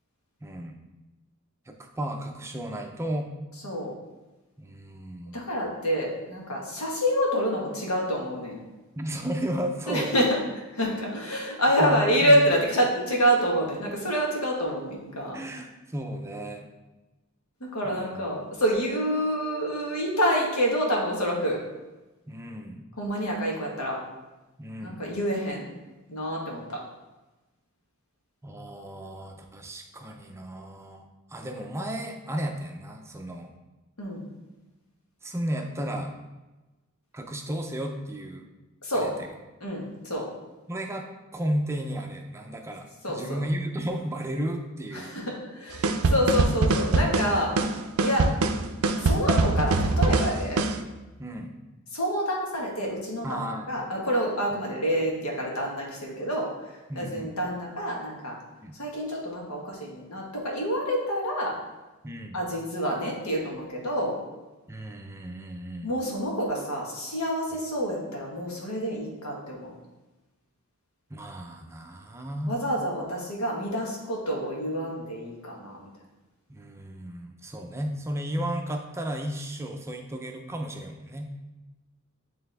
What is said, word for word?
うん。ひゃくパーセント確証ないと、うーん。だからって、なんか写真を撮るのも違うと思うねん。それはそうですね。なんか、あ、やばい、いるってなって、違うと思うねん。なんかそれは違うと思うねんか。そうね。だからなんか、そう言いたいけど、多分おそらく、うん。ほんまに仲いい子やったら、うん。なんか言えへんなーって思った。ああ、確かにな。あ、でも前、あれやったやんな。その、うん。すんのやったら、隠し通せよっていう、あれやったやんか。そう。うん、そこれが根底にあれやんな。だから、う。そうそう。自分が言うとバレるっていう。そうそうそうそう。なんか、いや、その子が例えばね、うん。相談されて、うちの旦那あが、あこれをあくまで例やから旦那にしてるけど、うん。別に旦那が、なんか、最近ちょっとなんかおかしいねんなとか言われたら、うん。うん。あ、実はねっていうと思うけど、うん。うん。うん。もうその子がさ、幸せそうやったらもうそれでいいかって思う。まあなあ。わざわざ私が乱すことを言わんでいいかな、みたいうん。そうね。それ言わんかったら一生添い遂げるかもしれんもんね。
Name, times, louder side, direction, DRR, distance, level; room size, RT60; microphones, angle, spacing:
voice 1, 0.4-0.8 1.7-3.3 4.6-5.4 9.0-10.1 11.8-12.4 15.3-16.7 17.8-18.4 22.3-22.8 24.6-25.0 28.4-33.5 35.2-36.1 37.1-38.5 38.9-39.1 40.7-45.2 46.0-46.3 51.2-51.5 53.2-53.7 56.9-57.3 58.6-58.8 62.0-62.4 64.7-65.9 71.1-72.6 76.5-81.3, equal, 15° right, 3 dB, 0.4 m, -34 dB
voice 2, 5.3-8.6 9.9-10.4 10.7-15.4 17.6-21.6 23.0-24.0 24.8-25.6 26.1-26.8 34.0-34.2 38.8-39.1 39.6-40.3 43.0-43.4 44.9-47.5 48.0-48.3 49.0-50.6 51.9-53.4 53.7-56.5 56.9-58.3 58.7-61.6 62.3-64.2 65.8-69.7 72.4-75.9, equal, 85° left, -2 dB, 1.5 m, -27 dB
sound 1, 45.8-50.8, right 3 dB, 75° right, 0.5 m, -23 dB
8.9 x 3.4 x 3.4 m, 1.1 s
head